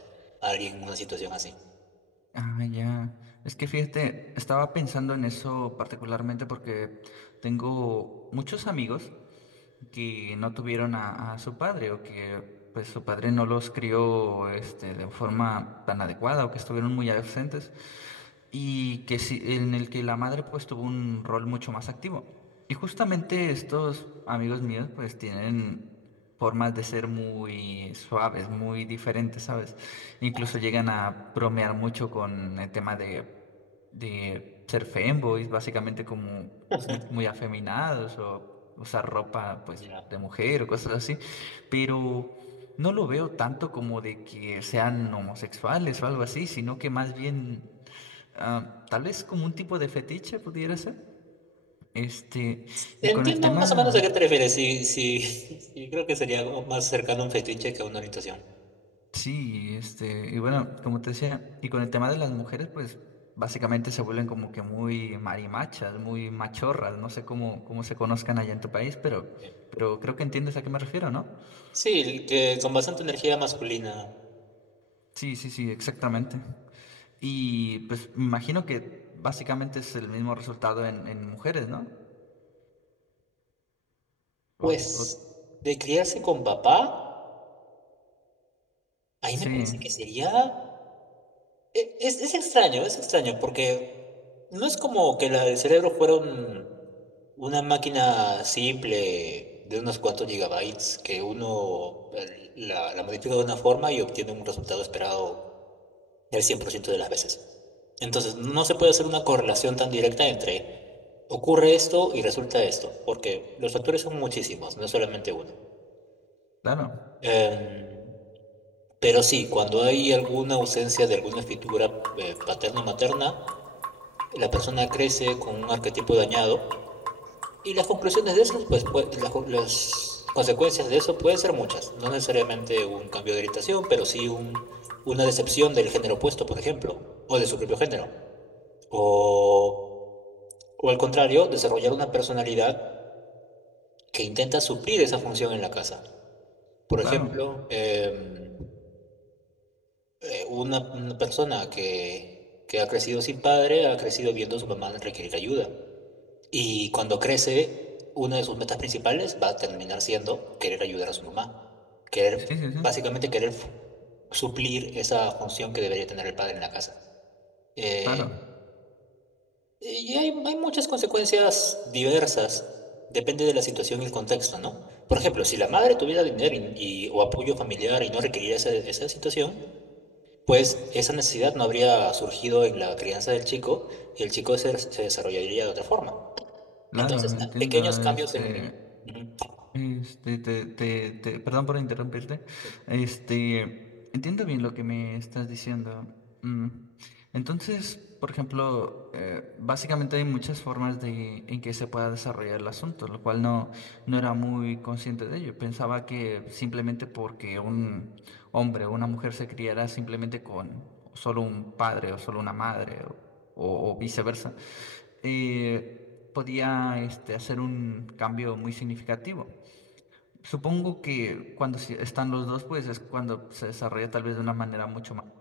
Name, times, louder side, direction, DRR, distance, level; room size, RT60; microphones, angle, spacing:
voice 1, 0.4-1.5 36.7-37.0 39.8-40.0 53.0-58.4 71.7-74.1 84.6-85.1 85.6-86.9 89.2-90.5 91.7-93.8 94.5-96.6 97.4-105.3 106.3-107.4 108.0-110.6 111.3-115.5 117.2-118.1 119.0-123.3 124.3-126.6 127.6-134.6 135.1-137.0 137.3-138.1 138.9-139.7 140.8-142.8 144.1-146.0 146.9-148.5 150.2-152.2 152.7-155.7 156.5-157.7 158.2-161.5 162.1-162.4 162.8-163.7 164.3-166.9 167.8-168.2 169.8-172.6 173.1-174.8 175.1-179.6 180.5-186.1 187.0-187.3 187.7-188.7 189.1-189.2, equal, 20° right, 5 dB, 1.3 m, -25 dB
voice 2, 2.3-3.1 3.4-8.1 8.3-9.1 9.9-12.4 12.7-22.2 22.7-25.8 26.4-33.3 33.9-34.4 34.7-36.5 36.8-38.4 38.8-42.2 42.8-50.9 51.9-54.0 59.1-61.4 61.7-62.9 63.4-69.2 69.8-71.8 75.2-78.8 79.1-81.9 84.6-85.1 89.3-89.7 116.6-117.0 147.0-147.3 162.5-162.9 168.0-168.4 186.9-188.7 189.7-193.7 194.1-196.1 196.4-198.0 198.2-210.8 211.1-213.1 213.6-215.8 216.3-219.8 220.4-225.2, left 6 dB, 60° left, 11 dB, 0.7 m, -30 dB
sound 1, 120.1-121.1 121.3-121.8 122.0-126.8 127.1-127.2 127.4-133.2 133.5-136.3, right 4 dB, 85° right, 1.5 m, -35 dB
30.0 x 18.5 x 7.5 m, 2.5 s
cardioid pair, 60°, 37 cm